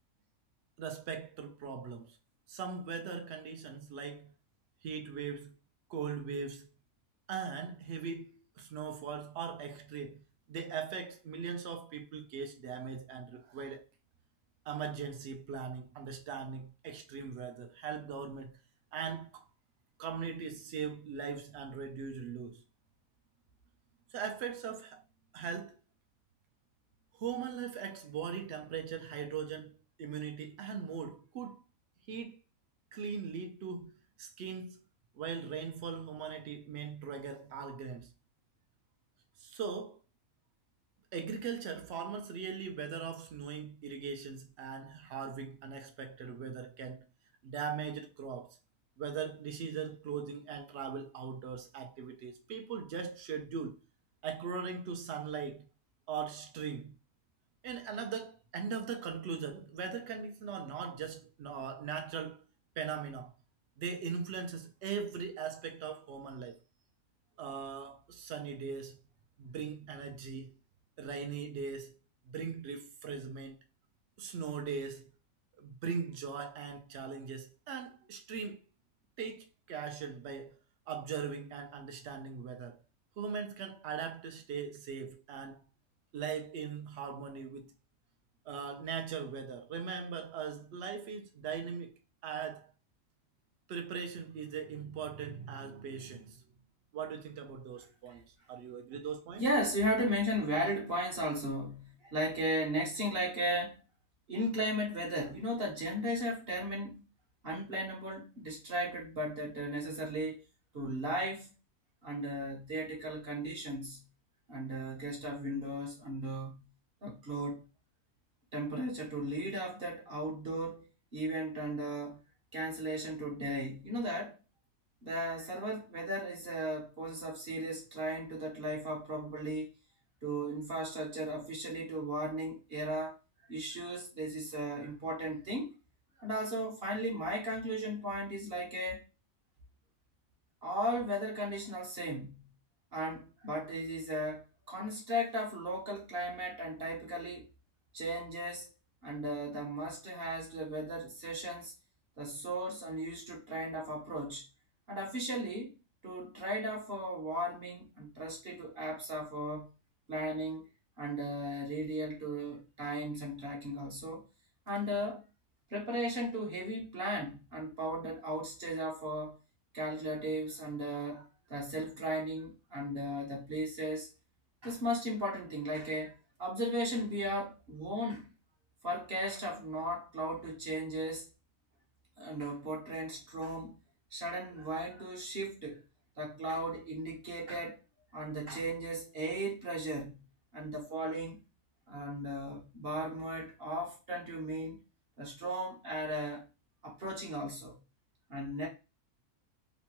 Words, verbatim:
respective problems. Some weather conditions like heat waves, cold waves, and heavy snowfalls are extreme. They affect millions of people, case damage, and require emergency planning. Understanding extreme weather, help government and c- communities save lives and reduce loss. So effects of he- health. Human life acts body temperature, hydrogen, immunity, and mood. Could heat clean lead to skins while rainfall humanity may trigger allergens. So agriculture farmers really weather of snowing irrigations and harving unexpected weather can damage crops. Weather diseases, clothing and travel outdoors activities. People just schedule according to sunlight or stream. In another end of the conclusion, weather conditions are not just no, natural phenomena. They influences every aspect of human life. Uh, sunny days bring energy, rainy days bring refreshment, snow days bring joy and challenges, and stream teach caution by observing and understanding weather. Humans can adapt to stay safe and live in harmony with uh, nature weather. Remember, as life is dynamic, as preparation is as important as patience. What do you think about those points? Are you agree with those points? Yes, you have to mention valid points also. Like uh, next thing, like uh, in climate weather, you know the genders of term in unplannable, distracted, but that uh, necessarily to life and uh, theatrical conditions and uh, guest of windows and uh, the cloud temperature to lead off that outdoor event and uh, cancellation to delay. You know that the server weather is a process of serious trying to that life of probably to infrastructure officially to warning era issues. This is a important thing. And also finally my conclusion point is like a all weather conditions are same and but it is a construct of local climate and typically changes and uh, the must has the weather sessions the source and used to trend of approach and officially to trade off uh, warming and trusted to apps of uh, planning and uh, radial to times and tracking also and uh, preparation to heavy plan and powdered outstage of uh, calculatives and uh, the self-training and uh, the places. This most important thing, like a observation we are own forecast of not cloud to changes and uh, portrayed storm sudden wind to shift the cloud indicated on the changes air pressure and the falling and uh, barometer often to mean the storm are uh, approaching also and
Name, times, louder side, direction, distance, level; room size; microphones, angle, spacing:
voice 1, 0.8-2.2 2.5-4.3 4.8-5.5 5.9-6.7 7.3-10.2 10.5-13.8 14.7-18.6 18.9-19.4 20.0-22.6 24.1-25.0 25.3-25.8 27.1-31.6 32.1-32.4 32.9-33.9 34.2-34.8 35.1-38.1 39.4-40.0 41.1-47.1 47.4-48.6 49.0-53.8 54.2-55.7 56.1-56.9 57.6-62.4 62.8-63.3 63.8-66.6 67.4-69.0 69.4-70.5 71.0-71.9 72.3-73.6 74.2-75.1 75.6-78.6 79.2-80.5 80.9-82.8 83.2-85.7 86.1-87.7 88.5-92.7 93.7-96.4 96.9-99.4, right 6 dB, 65° right, 0.6 m, -40 dB
voice 2, 99.4-103.8 104.3-107.1 107.4-110.4 110.7-111.5 112.0-114.0 114.5-116.7 117.0-117.6 118.5-120.9 121.1-122.2 122.5-124.4 125.0-129.7 130.2-133.2 133.5-135.7 136.2-139.0 140.6-142.5 142.9-147.5 147.9-148.7 149.0-151.7 152.2-154.4 154.9-155.7 156.0-159.7 160.1-160.7 161.0-164.2 164.7-165.3 165.7-169.4 169.7-174.1 174.6-176.1 176.4-178.3 178.8-181.3 182.2-183.8 184.1-185.8 186.2-187.8 188.1-190.2 190.5-191.4 191.9-194.8 195.2-196.5 196.8-197.8 198.3-198.7, right 1 dB, 50° right, 0.9 m, -36 dB
3.0 x 2.2 x 2.9 m
omnidirectional pair, 1.6 m